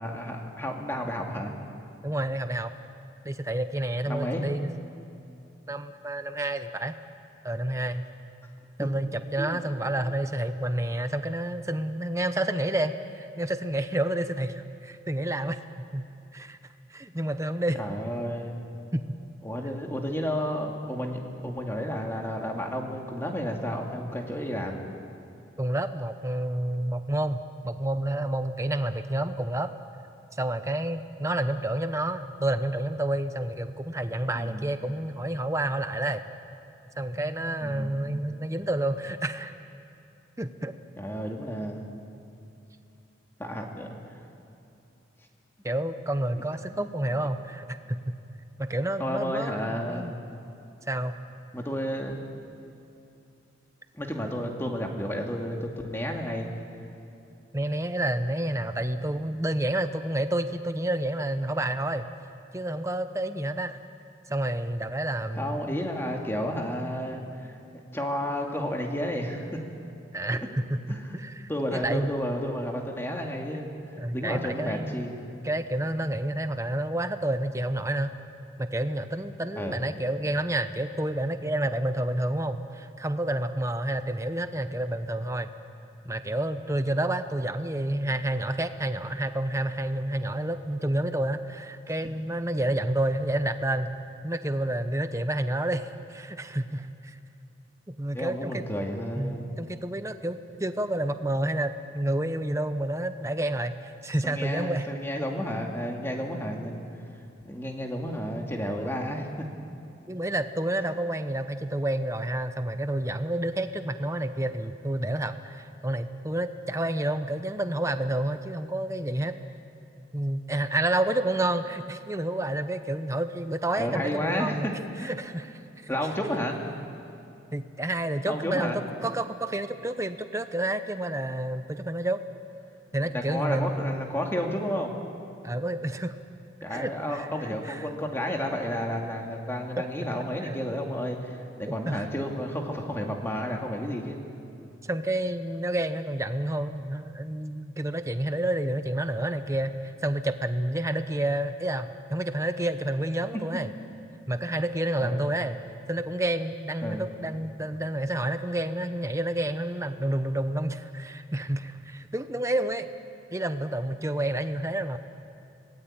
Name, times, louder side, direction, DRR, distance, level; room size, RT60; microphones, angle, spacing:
voice 1, 0.0-1.5 4.1-4.4 8.8-8.9 9.4-9.6 17.7-18.6 19.4-24.8 34.3-34.6 37.6-37.9 41.0-41.9 43.4-44.0 46.7-46.9 49.0-50.2 51.5-52.2 53.9-56.5 65.3-67.6 67.9-69.6 70.9-71.2 71.5-75.2 79.6-79.9 98.1-99.4 104.2-106.8 107.4-109.5 110.8-110.9 123.8-124.7 125.0-125.1 125.9-126.6 128.2-128.8 133.1-134.9 136.6-144.2 153.3-153.4 155.0-155.3 156.8-157.0, equal, 15° left, 1 dB, 2.4 m, -31 dB
voice 2, 2.0-2.7 3.2-4.7 5.7-6.9 7.4-8.0 8.8-15.6 15.9-16.1 16.3-16.6 16.9-17.8 18.9-19.0 25.6-29.7 30.4-36.2 37.0-39.5 40.4-40.7 45.6-48.1 48.6-50.1 50.9-51.1 57.5-62.1 62.5-63.8 64.3-65.6 70.1-70.8 71.1-72.1 74.0-75.1 75.4-78.1 78.6-85.5 86.0-93.9 94.2-97.2 97.9-98.6 99.2-104.9 110.1-119.3 120.1-124.7 125.0-125.5 127.5-128.7 129.0-132.2 132.9-134.3 135.4-136.2 136.7-137.9 140.4-140.6 141.7-142.0 144.9-153.7 154.3-155.6 155.9-162.9 163.3-165.0, right 1 dB, 15° right, 9 dB, 0.9 m, -29 dB
26.0 x 20.0 x 8.9 m, 2.7 s
head